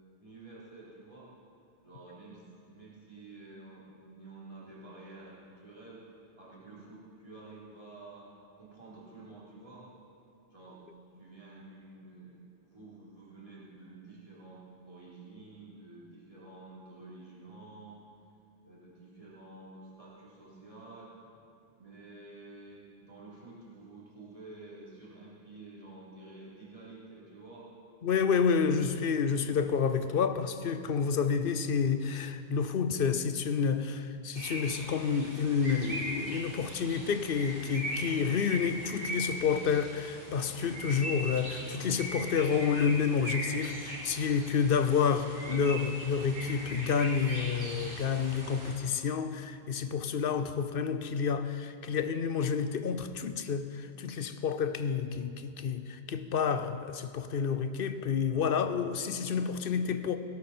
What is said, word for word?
universel, tu vois. Genre, même si, même si euh, on, si on a des barrières culturelles, avec le foot, tu arrives à comprendre tout le monde, tu vois. Genre, tu viens d'une, vous, vous venez de différentes origines, de différentes religions, euh, de différents statuts sociaux, mais dans le foot, vous vous trouvez sur un pied, genre, on dirait d'égalité, tu vois. Oui, oui, oui, je suis, je suis d'accord avec toi parce que, comme vous avez dit, c'est, le foot, c'est c'est une, c'est une, c'est comme une, une opportunité qui, qui, qui réunit tous les supporters parce que toujours, euh, tous les supporters ont le même objectif, c'est que d'avoir leur, leur équipe gagne, euh, gagne les compétitions. Et c'est pour cela on trouve vraiment qu'il y a, qu'il y a une homogénéité entre toutes les, toutes les supporters qui, qui, qui, qui, qui partent supporter leur équipe. Et voilà, aussi c'est une opportunité pour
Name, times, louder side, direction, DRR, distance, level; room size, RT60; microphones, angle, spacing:
voice 1, 0.2-1.3 1.8-6.0 6.3-8.3 8.6-9.9 10.5-10.8 11.2-18.0 18.6-21.3 21.8-27.7, right 2 dB, 35° right, -8 dB, 3.6 m, -50 dB
voice 2, 28.0-60.2, left 6 dB, 65° left, 10 dB, 0.8 m, -29 dB
sound 1, 34.3-48.8, equal, 60° right, 2.4 m, -40 dB
17.0 x 12.0 x 4.4 m, 2.7 s
omnidirectional pair, 1.1 m